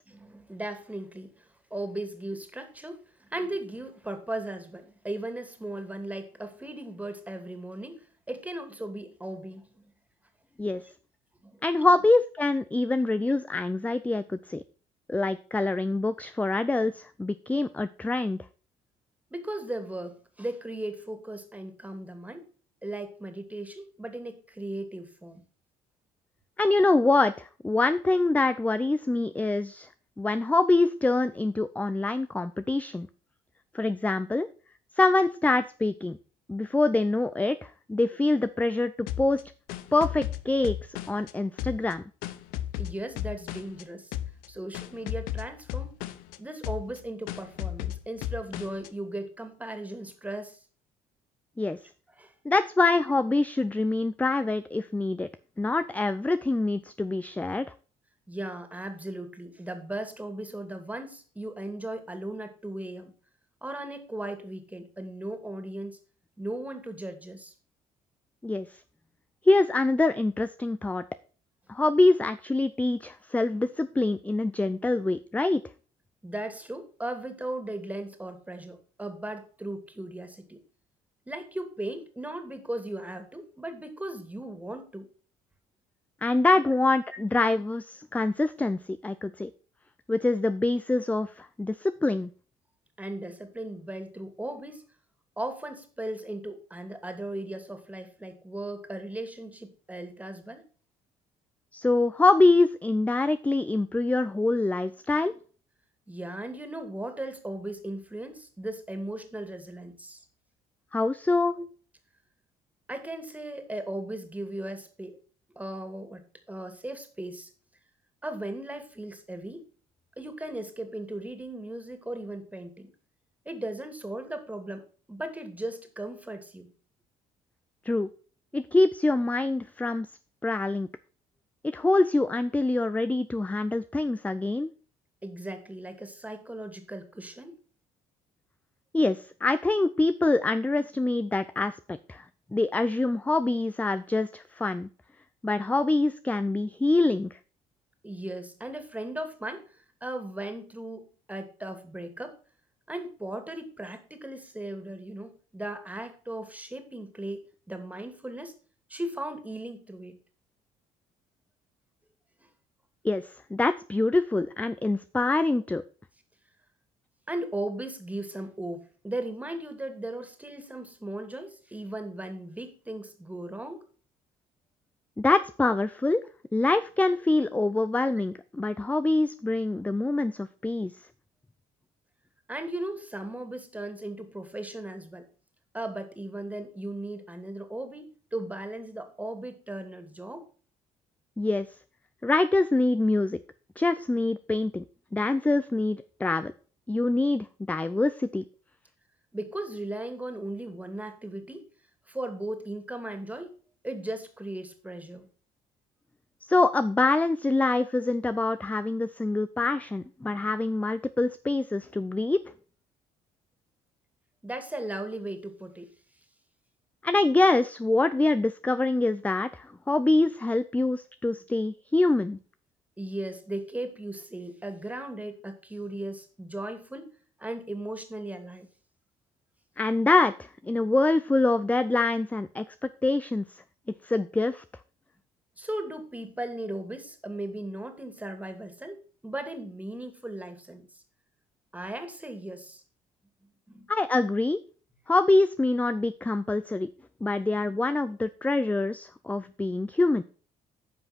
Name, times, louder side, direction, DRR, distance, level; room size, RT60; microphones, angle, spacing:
voice 1, 0.1-9.9 11.4-12.0 19.3-22.5 22.8-25.4 42.8-44.1 44.5-45.9 46.4-50.6 52.1-52.3 58.3-63.1 63.6-66.0 66.4-67.5 76.2-80.6 81.3-85.1 86.5-86.6 87.1-87.2 93.0-94.8 95.4-100.6 106.1-110.2 111.6-111.7 112.9-115.2 115.6-117.5 118.2-119.6 120.2-122.9 123.4-126.7 135.2-137.5 148.0-152.3 152.9-158.6 158.9-160.2 162.4-162.5 167.3-173.8 182.5-185.3 185.7-190.4 199.3-201.6 202.1-203.6 203.8-205.3 214.4-215.9 223.0-228.7 235.6-241.0 241.7-242.8 243.7-243.9, right 1 dB, 10° right, 8 dB, 2.5 m, -37 dB
voice 2, 11.6-14.6 15.1-18.4 26.6-29.9 30.2-33.1 33.7-34.5 35.0-36.2 36.5-39.4 39.9-42.0 51.6-51.8 52.4-55.3 55.6-57.7 68.4-68.7 69.4-71.0 71.7-75.6 86.2-89.5 90.1-92.3 101.7-105.3 110.9-111.6 127.9-128.1 128.5-130.1 130.4-130.9 131.6-134.7 138.9-142.2 142.5-144.9 145.4-147.4 163.0-165.8 175.2-176.2 176.5-180.9 191.4-191.7 192.2-193.4 193.8-194.8 195.1-196.5 196.9-198.4 206.5-212.4 217.0-222.4 229.8-232.7 233.0-233.6 234.0-234.6 243.9-244.6 245.1-246.9 247.2-250.2, left 2 dB, 10° left, 13 dB, 0.5 m, -25 dB
sound 1, 39.1-41.3 41.6-43.8 44.1-44.5 44.7-46.4 46.6-47.0 47.3-48.9, left 12 dB, 85° left, 0.8 m, -34 dB
10.0 x 5.5 x 6.0 m, 0.40 s
supercardioid pair, 75°, 14 cm